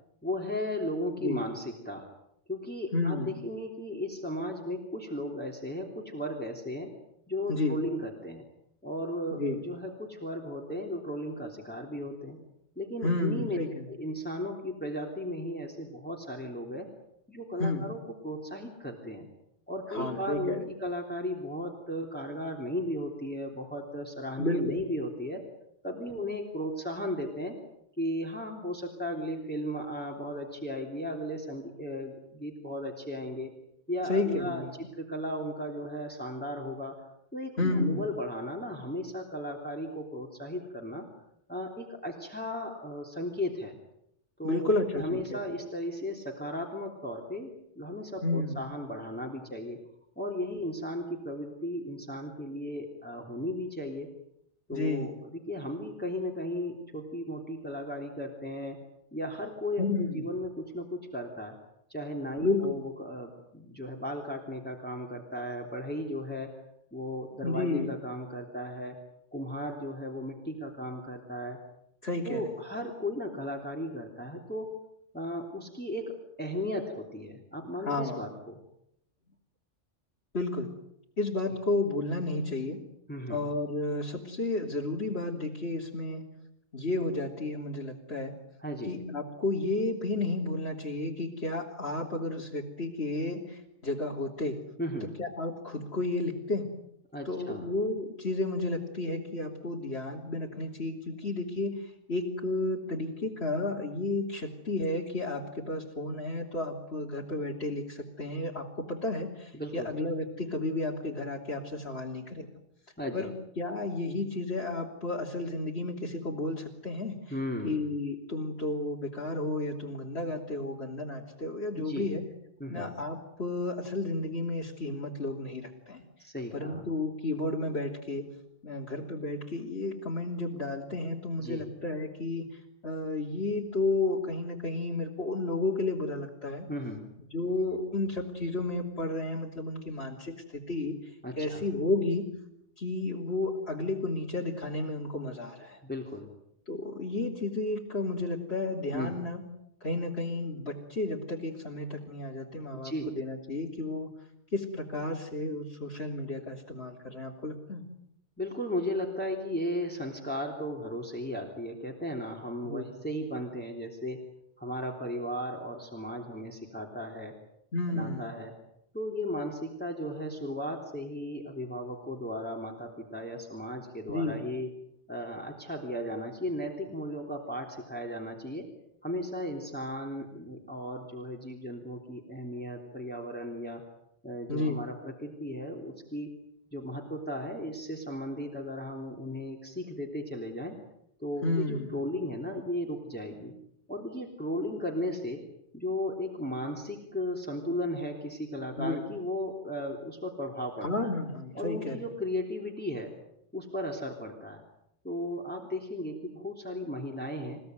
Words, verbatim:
वो है लोगों की जी। मानसिकता। क्योंकि आप हुँ। देखेंगे कि इस समाज में कुछ लोग ऐसे हैं, कुछ वर्ग ऐसे हैं जो जी, ट्रोलिंग करते हैं और जी। जो है कुछ वर्ग होते हैं जो ट्रोलिंग का शिकार भी होते हैं। लेकिन इन्हीं हुँ, में सही कह रहे हैं। इंसानों की प्रजाति में ही ऐसे बहुत सारे लोग हैं जो हुँ। कलाकारों को प्रोत्साहित करते हैं और कई हाँ, बार सही कह रहे उनकी हैं। कलाकारी बहुत कारगर नहीं भी होती है, बहुत सराहनीय बिल्कुल। नहीं भी होती है, तब भी उन्हें एक प्रोत्साहन देते हैं कि हाँ, हो सकता है अगली फ़िल्म अ, बहुत अच्छी आएगी या अगले संगी अ, गीत बहुत अच्छे आएँगे या सही कह अगला रहे हैं। चित्रकला उनका जो है शानदार होगा। तो एक हुँ। मनोबल बढ़ाना ना हमेशा कलाकारी को प्रोत्साहित करना अ, एक अच्छा अ, संकेत है। तो बिल्कुल अच्छा हमें हमेशा संकेत है। इस तरह से सकारात्मक तौर पे हमेशा हुँ। प्रोत्साहन बढ़ाना भी चाहिए और यही इंसान की प्रवृत्ति इंसान के लिए अ, होनी भी चाहिए। जी। तो देखिए हम भी कहीं न कहीं छोटी-मोटी कलाकारी करते हैं या हर कोई अपने हुँ। जीवन में कुछ न कुछ करता है। चाहे नाई हो बिल्कुल। वो क अ, जो है बाल काटने का काम करता है, बढ़ई जो है वो दरवाजे का जी, काम करता है, कुम्हार जो है वो मिट्टी का काम करता है। सही कह रहे तो हैं। हर कोई ना कलाकारी करता है तो अ, उसकी एक अहमियत होती है। आप मानते हैं इस हाँ, बात को? बिल्कुल। इस बात जी। को भूलना नहीं चाहिए हुँ, हुँ। और सबसे ज़रूरी बात देखिए इसमें ये हो जाती है मुझे लगता है हाँ जी। कि आपको ये भी नहीं भूलना चाहिए कि क्या आप अगर उस व्यक्ति के जगह होते, हुँ, तो हुँ। क्या आप खुद को ये लिखते? तो अच्छा। वो चीज़ें मुझे लगती है कि आपको ध्यान में रखनी चाहिए क्योंकि देखिए एक तरीके का ये एक शक्ति है कि आपके पास फ़ोन है तो आप घर पे बैठे लिख सकते हैं। आपको पता है कि बिल्कुल। अगला व्यक्ति कभी भी आपके घर आके आपसे सवाल नहीं करेगा। हाँ पर जी। क्या यही चीज़ें आप असल ज़िंदगी में किसी को बोल सकते हैं हुँ। कि तुम तो बेकार हो या तुम गंदा गाते हो, गंदा नाचते हो या जो जी। भी है हुँ, ना हुँ। आप असल ज़िंदगी में इसकी हिम्मत लोग नहीं रखते हैं। सही कहा। परंतु कीबोर्ड में बैठ के अ, घर पे बैठ के ये कमेंट जब डालते हैं तो मुझे जी। लगता है कि अ, ये तो कहीं न कहीं मेरे को उन लोगों के लिए बुरा लगता है, हुँ, हुँ। जो इन सब चीज़ों में पड़ रहे हैं मतलब उनकी मानसिक स्थिति अच्छा, ऐसी होगी कि वो अगले को नीचा दिखाने में उनको मज़ा आ रहा है। बिल्कुल। तो ये चीज़ें का मुझे लगता है हुँ। ध्यान ना कहीं न कहीं बच्चे जब तक एक समय तक नहीं आ जाते माँ-बाप जी। को देना चाहिए कि वो किस प्रकार से उस सोशल मीडिया का इस्तेमाल कर रहे हैं, आपको लगता है? बिल्कुल, मुझे लगता है कि ये संस्कार तो घरों से ही आती है। कहते हैं ना हम जी। वैसे ही बनते हैं जैसे हमारा परिवार और समाज हमें सिखाता है, बनाता हुँ, है। तो ये मानसिकता जो है शुरुआत से ही अभिभावकों द्वारा, माता-पिता या समाज के जी। द्वारा ये अ, अच्छा दिया जाना चाहिए, नैतिक मूल्यों का पाठ सिखाया जाना चाहिए। हमेशा इंसान और जो है जीव-जंतुओं की अहमियत, पर्यावरण या अ, जो जी। हमारा प्रकृति है उसकी जो महत्वता है इससे संबंधित अगर हम उन्हें एक सीख देते चले जाएँ, तो ये जो हुँ, ट्रोलिंग है ना ये रुक जाएगी। और देखिए ट्रोलिंग करने से जो एक मानसिक संतुलन है किसी कलाकार जी। की वो अ, उस पर प्रभाव हाँ, पड़ता है हाँ, हाँ, और सही कह उनकी रहे जो हैं। क्रिएटिविटी है, उस पर असर पड़ता है। तो आप देखेंगे कि बहुत सारी महिलाएँ हैं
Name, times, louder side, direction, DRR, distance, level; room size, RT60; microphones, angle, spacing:
voice 1, 0.2-2.1 2.5-6.9 7.3-8.4 8.8-12.4 12.7-13.6 13.9-16.9 17.3-18.0 18.2-19.3 19.7-25.4 25.8-27.5 28.0-33.5 33.9-34.6 34.9-41.0 41.5-43.8 44.4-49.8 50.1-54.1 54.7-58.8 59.1-61.5 61.9-66.5 66.9-68.9 69.3-71.6 72.2-74.7 75.1-76.1 76.4-78.6 83.1-83.4 88.6-89.0 94.8-95.1 97.1-97.7 109.5-109.9 113.0-113.3 117.3-117.8 121.7-122.1 122.6-122.9 126.2-126.9 131.4-131.6 136.7-137.0 141.2-141.6 145.8-146.3 148.9-149.1 152.7-153.1 158.4-164.2 164.6-167.3 167.9-168.5 168.9-174.7 175.1-178.6 179.0-183.8 184.2-186.3 186.7-190.7 191.2-193.5 193.9-195.4 195.7-201.1 201.5-203.1 203.5-204.6 205.0-207.6, left 1 dB, 10° left, 1 dB, 3.4 m, -35 dB
voice 2, 2.9-3.4 7.5-7.8 9.3-9.6 13.0-13.9 17.6-17.8 19.9-20.6 24.4-24.8 34.1-34.7 37.6-38.0 44.4-45.4 48.2-48.6 54.7-55.1 59.8-60.2 62.4-62.8 67.4-67.9 72.0-72.4 77.8-78.2 80.3-80.7 81.2-82.8 83.3-86.2 86.7-88.4 88.9-94.6 95.0-96.7 97.2-101.8 102.1-112.5 113.1-117.2 117.6-122.3 122.7-126.0 126.5-128.2 128.6-132.5 132.8-136.7 137.3-140.9 141.4-142.3 142.8-145.8 146.7-149.5 149.8-154.1 154.5-157.9 162.6-162.9 167.7-168.3 174.1-174.4 184.5-184.8 191.4-191.9 198.8-199.0 200.8-202.0, left 2 dB, 60° left, -3 dB, 3.4 m, -32 dB
29.0 x 17.0 x 9.4 m, 0.78 s
omnidirectional pair, 1.2 m